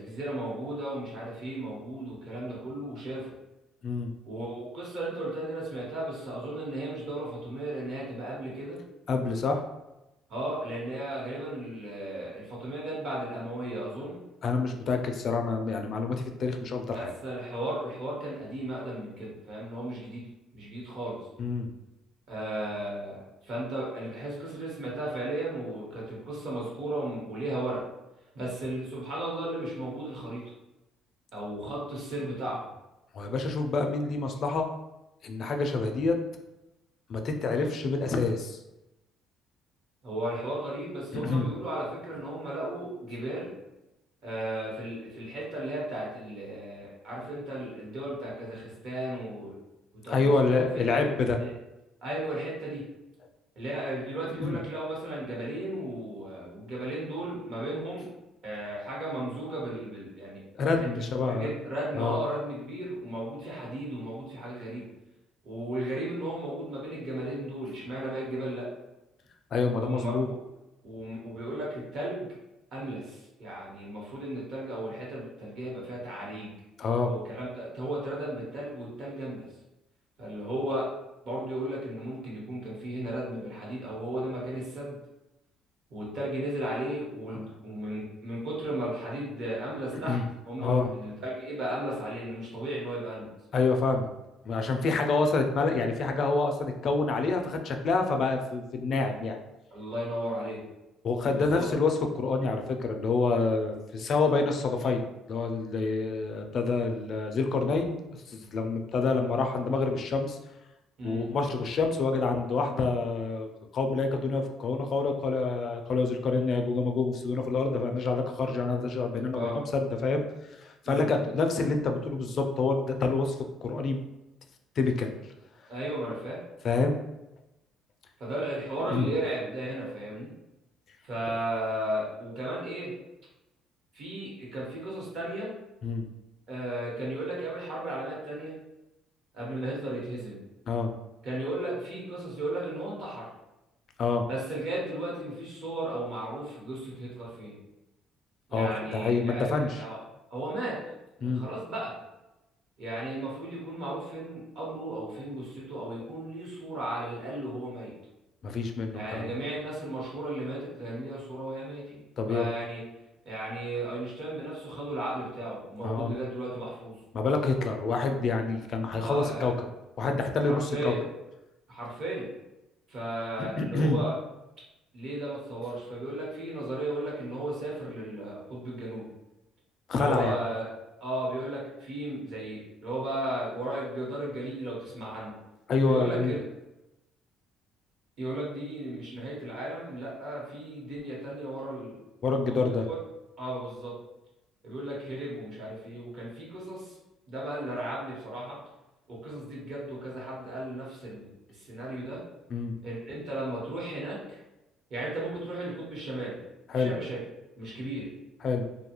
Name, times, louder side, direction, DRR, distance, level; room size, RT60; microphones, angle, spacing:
voice 1, 0.0-3.3 4.2-8.8 10.3-14.2 16.9-20.2 20.5-21.2 22.3-27.8 28.3-30.4 31.3-32.7 40.0-43.5 44.2-49.6 50.0-51.0 51.4-51.5 52.0-52.8 53.6-58.1 58.4-60.4 60.8-64.9 65.4-68.7 69.7-70.4 70.8-72.3 72.7-76.6 77.0-79.5 80.2-80.9 81.2-85.0 85.9-90.2 90.4-93.3 99.7-100.6 101.3-101.7 111.0-111.3 119.3-119.6 120.8-121.1 125.7-126.4 128.2-130.3 131.0-132.9 133.9-135.5 136.5-138.6 139.3-140.4 141.2-143.3 144.3-147.6 148.5-150.0 150.3-150.8 151.2-151.9 152.8-157.9 158.9-162.0 162.3-162.8 163.2-167.0 169.0-169.5 170.4-171.0 171.7-172.3 172.9-174.1 174.9-179.1 179.9-180.7 181.0-185.4 185.8-186.4 188.2-192.0 192.5-193.0 193.4-193.9 194.6-197.0 197.3-198.6 199.1-202.2 202.8-204.4 204.9-206.4 206.7-207.2 207.6-208.1, right 1 dB, 50° right, -4 dB, 1.1 m, -35 dB
voice 2, 9.1-9.6 14.4-17.1 21.4-21.7 33.1-34.7 35.2-36.2 37.1-38.6 41.2-41.5 50.1-51.4 54.4-54.6 60.5-61.5 61.9-62.2 69.5-70.3 76.8-77.1 90.0-90.2 90.6-90.9 93.5-94.1 94.4-99.4 101.0-105.0 105.3-110.4 111.0-120.2 120.5-123.4 123.6-124.0 124.8-125.1 126.6-127.0 128.9-129.1 135.8-136.1 140.7-140.9 144.0-144.3 148.5-149.8 151.2-151.4 158.4-159.4 162.2-162.5 165.8-166.1 167.1-169.5 170.0-170.9 173.4-174.0 179.9-180.4 185.7-186.3 192.2-192.9 202.5-202.8 206.7-206.9 208.4-208.6, left 3 dB, 45° left, 4 dB, 0.3 m, -27 dB
2.6 x 2.3 x 2.9 m, 0.96 s
cardioid pair, 140°, 0 cm